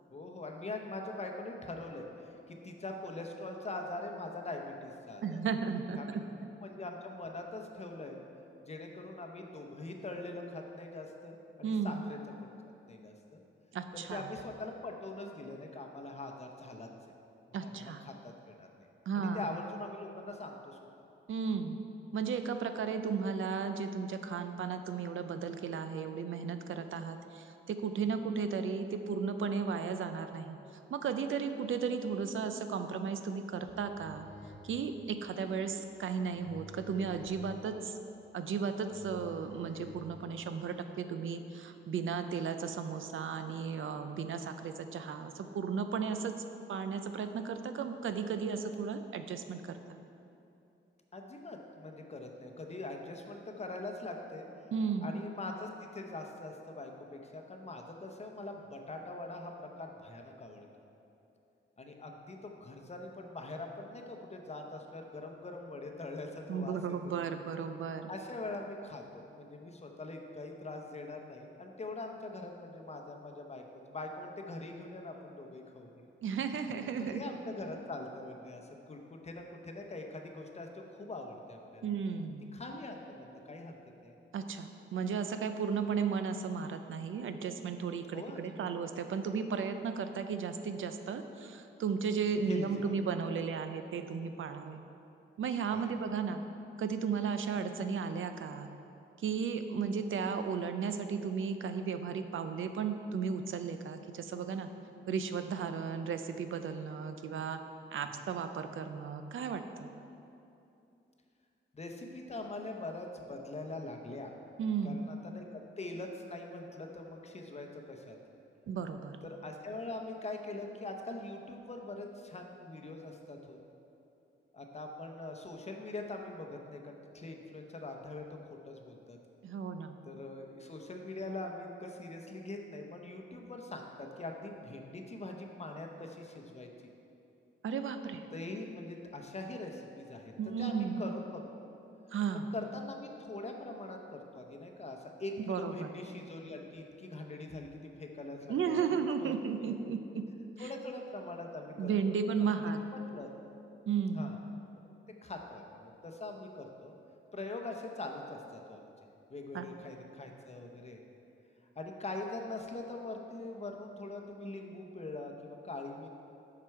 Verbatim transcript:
हो, हो. आणि मी आणि माझ्या बायकोनी ठरवलंय, की तिचा कोलेस्टेरॉलचा आजार आहे, माझा डायबिटीजचा आजार आहे. हे आम्ही खूप म्हणजे आमच्या मनातच ठेवलंय, जेणेकरून आम्ही दोघंही तळलेलं खात नाही जास्त आणि हं. साखरेचं पण खात नाही जास्त. तर ते अच्छा. आम्ही स्वतःला पटवूनच दिलं नाही का आम्हाला हा आजार झालाच आहे. म्हणजे आम्हाला अच्छा. खाताच येणार नाही आणि ते हां. आवर्जून आम्ही लोकांना सांगतो सुद्धा. हं. म्हणजे एका प्रकारे तुम्हाला जे तुमच्या खानपानात तुम्ही एवढा बदल केला आहे, एवढी मेहनत करत आहात, ते कुठे ना कुठेतरी ते पूर्णपणे वाया जाणार नाही. मग कधीतरी कुठेतरी थोडंसं असं कॉम्प्रोमाईज तुम्ही करता का? की एखाद्या वेळेस काही नाही होत का तुम्ही अजिबातच, अजिबातच अ, म्हणजे पूर्णपणे शंभर टक्के तुम्ही बिना तेलाचा समोसा आणि अ, बिना साखरेचा चहा असं पूर्णपणे असंच पाळण्याचा प्रयत्न करता का कधी-कधी असं थोडं ॲडजस्टमेंट करता? अजिबात म्हणजे करत नाही. कधी ॲडजस्टमेंट तर करायलाच लागते हं. आणि माझंच तिथे जास्त असतं बायकोपेक्षा. कारण माझं कसं आहे, मला बटाटा वडा हा प्रकार भयानक आवडतो आणि अगदी तो घरचा नाही, पण बाहेर आपण नाही का कुठे जात असल्यावर गरम-गरम वडे तळल्याचा जो वास येतो ना, बरोबर, बरोबर. अशा वेळा मी खातो. म्हणजे मी स्वतःला इतकाही त्रास देणार नाही आणि तेवढं आमच्या घरात म्हणजे माझ्या आणि माझ्या बायकोचं. बायको म्हणते, "घरी घेऊन ये ना, आपण दोघंही खाऊ" म्हणून. तर हे आमच्या घरात चालतं म्हणजे असं कु कुठे ना कुठे नाही का एखादी गोष्ट असते खूप आवडते आपल्याला. ती हं. खावी अधनं-मधनं काही हरकत नाही. अच्छा. म्हणजे असं काही पूर्णपणे मन असं मारत नाही. ॲडजस्टमेंट थोडी हो, इकडे-तिकडे अजिबात चालू नाही. असते. पण तुम्ही प्रयत्न करता, की जास्तीत जास्त तुमचे जे नियम हेल्दी तुम्ही खावं. बनवलेले आहेत, ते तुम्ही पाळावे. मग हो. ह्यामध्ये बघा ना, कधी तुम्हाला अशा अडचणी आल्या का? की म्हणजे त्या ओलांडण्यासाठी तुम्ही काही व्यावहारिक पावले पण तुम्ही उचलले का? की जसं बघा ना, रिश्वत धारण, रेसिपी बदलणं किंवा ॲप्सचा वापर करणं, काय वाटतं? रेसिपी तर आम्हाला बऱ्याच बदलायला लागल्या. हं. कारण आता नाही का तेलच नाही म्हटलं तर मग शिजवायचं कशात? बरोबर. तर अशा वेळेला आम्ही काय केलं, की आजकाल YouTubeवर बरेच छान व्हिडिओज असतात हो. आता आपण अ, सोशल मीडियात आम्ही बघत नाही, कारण तिथले इन्फ्लुएन्सर अर्धा वेळ तर खोटंच बोलतात. हो ना. तर अ, सोशल मीडियाला आम्ही इतकं सिरियसली घेत नाही. पण YouTubeवर सांगतात, की अगदी भेंडीची भाजी पाण्यात कशी शिजवायची. अरे बापरे! तेही म्हणजे अशाही रेसिपीज आहेत. तर त्या आम्ही हं. करून बघतो. पण हां. करताना आम्ही थोड्या प्रमाणात करतो आधी नाही का. असं एक किलो बरोबर. भेंडी शिजवली आणि ती इतकी घाणेरडी झाली, की ती फेकायलाच लागली असं इतकं नाही करत. थोड्या-थोड्या प्रमाणात आम्ही करतो. भेंडी पण नसतीच महाग. पटलं हं. हां, तर मग ते खातो आम्ही. मग तसं आम्ही करतो. प्रयोग असे चालूच असतात हो आमचे. अ, वेगवेगळं खाय खायचं वगैरे आणि काही जर नसलं तर वरती वरून थोडं तुम्ही लिंबू पिळला किंवा काळी मिरी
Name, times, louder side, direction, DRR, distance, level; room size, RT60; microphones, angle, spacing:
voice 1, 0.1-5.4 6.0-6.2 6.6-8.2 8.7-12.2 12.9-13.4 13.9-16.9 17.6-18.9 19.2-20.8 51.1-54.5 55.0-60.7 61.8-66.8 67.0-67.3 68.1-76.1 77.0-81.9 82.5-83.8 84.0-84.2 88.1-88.7 92.5-93.0 95.7-95.9 111.7-114.3 114.8-118.2 119.2-123.6 124.5-128.4 128.7-129.2 130.1-136.7 138.3-140.3 140.6-141.7 142.3-149.4 149.6-149.7 150.6-152.1 153.1-153.4 154.1-154.4 155.2-156.9 157.3-158.8 159.3-161.0 161.8-166.1, left 2 dB, 35° left, 3 dB, 0.7 m, -43 dB
voice 2, 5.2-6.2 11.6-12.0 13.7-14.3 17.5-18.0 19.1-19.4 21.3-21.8 22.1-30.6 30.9-34.3 34.6-38.0 38.3-46.4 46.7-50.0 54.7-55.1 66.5-68.1 76.2-77.2 81.8-82.5 84.3-94.8 95.4-96.4 96.8-98.7 99.2-104.7 105.1-107.6 107.9-109.9 114.6-115.0 118.7-119.2 129.4-130.0 137.6-138.3 140.4-141.0 142.1-142.5 145.4-145.9 148.5-150.3 150.6-150.7 151.8-152.8 153.9-154.3 159.5-159.7, right 6 dB, 90° right, 8 dB, 0.5 m, -35 dB
sound 1, 33.6-40.5, left 2 dB, 80° left, 1.0 m, -53 dB
7.6 x 5.9 x 4.6 m, 2.8 s
wide cardioid pair, 125°, 20 cm